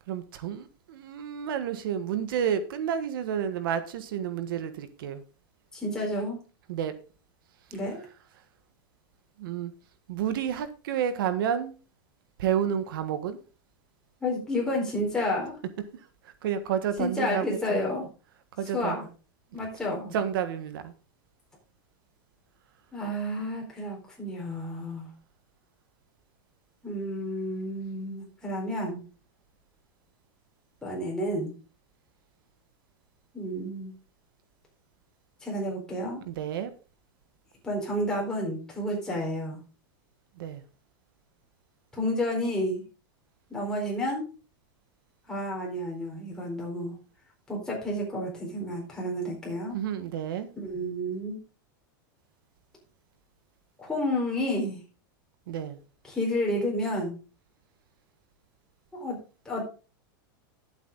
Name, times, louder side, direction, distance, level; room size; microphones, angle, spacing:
voice 1, 0.1-5.2 6.7-6.9 9.4-9.7 10.1-11.7 12.4-13.4 16.2-17.8 18.6-19.0 20.1-20.9 36.3-36.7 40.4-40.6 49.7-50.5 55.5-55.8, right 9 dB, 75° right, 1.4 m, -30 dB
voice 2, 5.7-6.4 7.7-8.0 14.2-15.6 17.0-18.1 18.7-19.1 19.5-20.1 22.9-25.1 26.8-29.0 30.8-31.5 33.3-33.9 35.4-36.2 37.6-39.6 41.9-42.8 43.5-44.2 45.3-46.9 47.5-49.8 50.6-51.4 53.8-54.8 56.1-57.2 58.9-59.2 59.4-59.6, left 1 dB, 5° left, 4.2 m, -30 dB
11.0 x 7.9 x 3.9 m
supercardioid pair, 155°, 12 cm